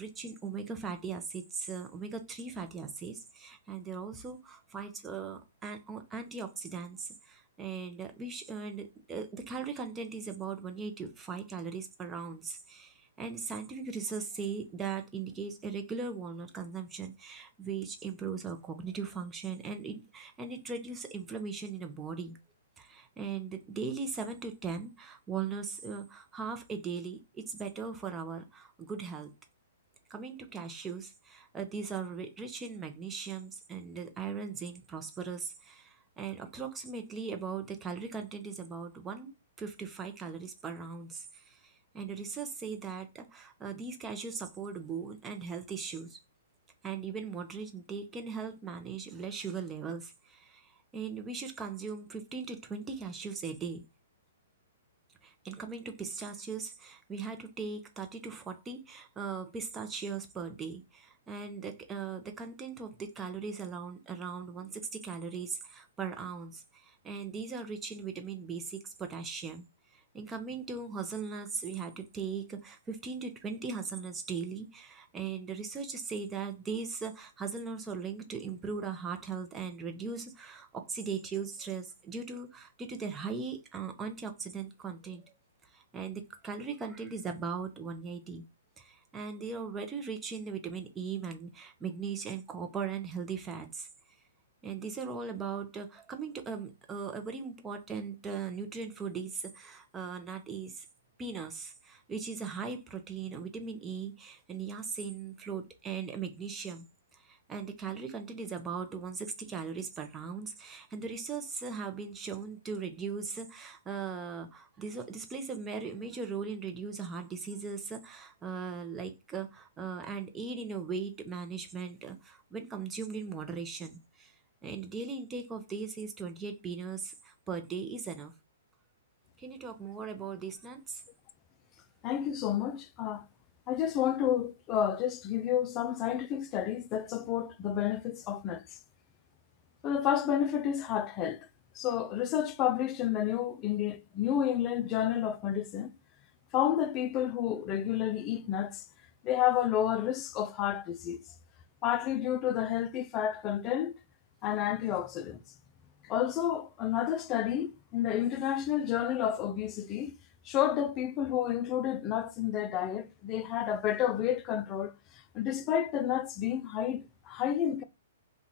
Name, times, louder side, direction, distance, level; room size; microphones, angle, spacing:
voice 1, 0.0-22.4 22.8-29.3 30.1-46.2 46.8-53.8 55.2-85.3 85.6-88.4 88.8-93.9 94.6-100.9 101.2-106.9 107.1-124.3 124.6-128.3 129.4-131.0, right 5 dB, 15° right, 0.7 m, -39 dB
voice 2, 132.0-133.3 133.7-138.6 139.8-141.5 141.8-145.9 146.5-148.8 149.2-151.2 151.8-153.9 154.4-155.4 156.0-160.1 160.5-164.9 165.3-167.8, left 10 dB, 30° left, 0.4 m, -30 dB
2.8 x 2.4 x 4.0 m
hypercardioid pair, 130°, 0 cm